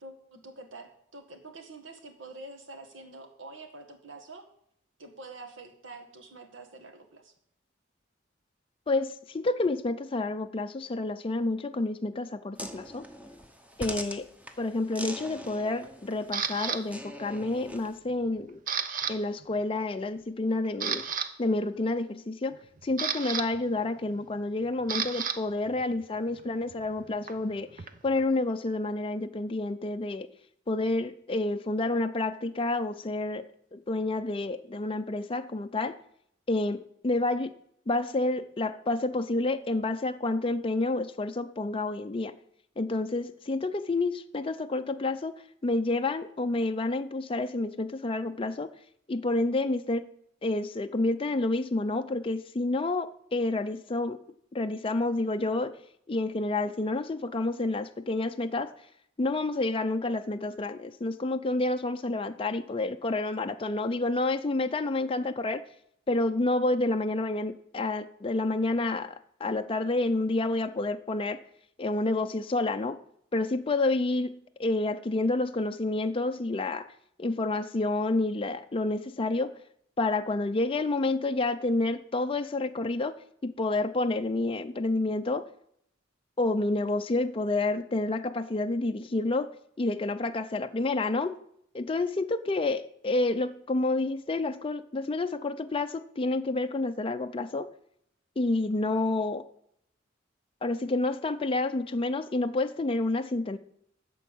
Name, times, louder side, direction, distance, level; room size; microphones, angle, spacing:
voice 1, 0.0-4.5 5.0-7.3, right 2 dB, 75° right, 1.8 m, -46 dB
voice 2, 8.9-13.0 13.8-14.2 14.6-18.6 19.1-21.1 21.4-30.3 30.7-33.5 33.7-36.0 36.5-37.5 37.9-42.4 42.8-48.7 49.1-50.1 50.4-54.2 54.5-55.8 56.1-58.7 59.2-65.6 66.1-71.4 71.8-73.0 73.3-76.9 77.2-79.5 80.0-83.1 83.4-85.5 86.4-89.5 89.8-91.4 91.7-97.7 98.4-99.5 100.6-103.6, left 2 dB, 30° left, 0.5 m, -29 dB
sound 1, 12.6-18.0, equal, 5° right, 1.0 m, -42 dB
Camera, 16.3-16.8 17.4-17.7 18.1-19.1 19.4-19.6 20.2-20.3 20.6-21.3 22.5-25.4 25.6-28.2, right 7 dB, 45° right, 0.8 m, -33 dB
13.5 x 4.6 x 8.5 m
head